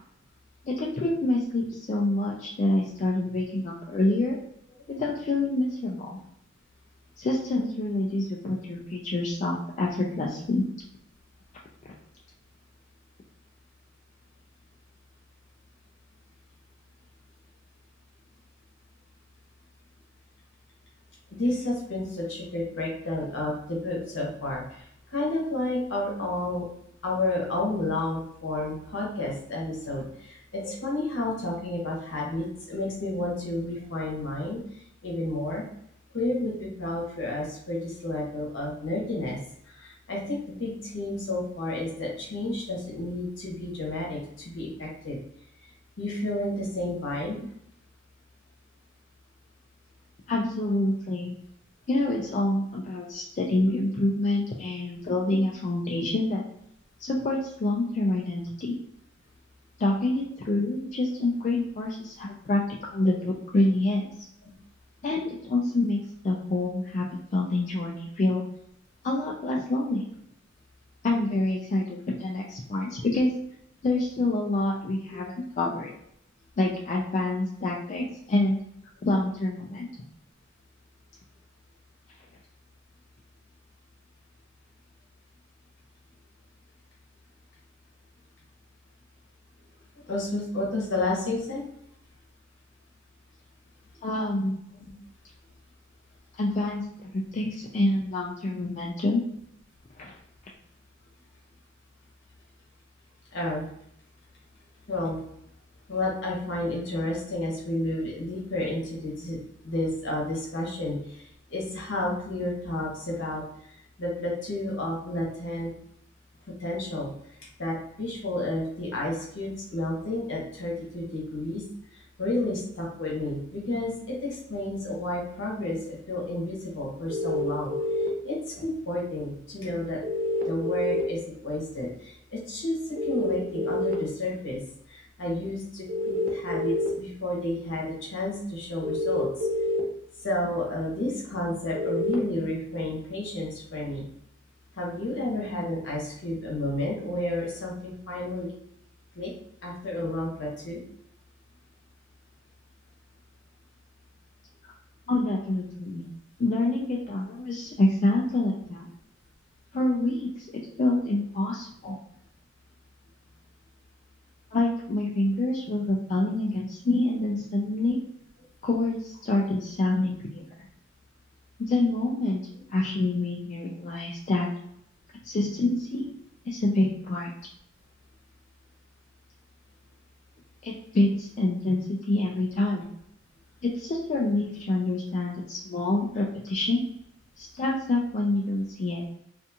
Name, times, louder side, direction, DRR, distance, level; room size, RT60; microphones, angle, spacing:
voice 1, 0.6-4.4 4.9-6.2 7.2-10.6 11.8-11.9 50.3-51.3 51.9-56.4 57.0-58.8 59.8-62.6 62.9-64.1 65.0-68.4 69.0-70.0 71.0-73.3 73.8-75.9 76.6-78.6 79.0-79.9 94.0-94.6 96.4-99.2 100.0-100.2 155.1-156.0 156.4-158.9 159.7-162.0 164.5-168.0 168.6-170.4 171.6-172.4 172.7-174.5 175.2-176.1 176.5-177.3 180.6-182.9 183.6-186.8 187.4-189.0, left 2 dB, 40° left, -2 dB, 0.3 m, -27 dB
voice 2, 21.3-24.8 25.1-26.6 27.0-34.6 35.0-35.6 36.1-39.4 39.7-45.2 46.0-47.5 75.1-75.2 90.1-91.6 94.8-94.9 103.3-103.7 104.9-105.2 105.9-109.4 109.6-113.4 114.0-115.7 116.6-117.1 117.6-121.6 122.2-127.7 128.2-130.0 130.5-134.6 134.9-139.3 140.2-144.1 144.8-148.5 149.1-149.3 149.6-150.8, left 1 dB, 65° left, -2 dB, 0.9 m, -31 dB
sound 1, 127.1-128.1 130.0-131.0 133.0-133.9 135.9-136.9 138.8-139.8 141.7-142.1, left 1 dB, 50° right, 0.5 m, -27 dB
2.5 x 2.3 x 2.7 m, 0.72 s
head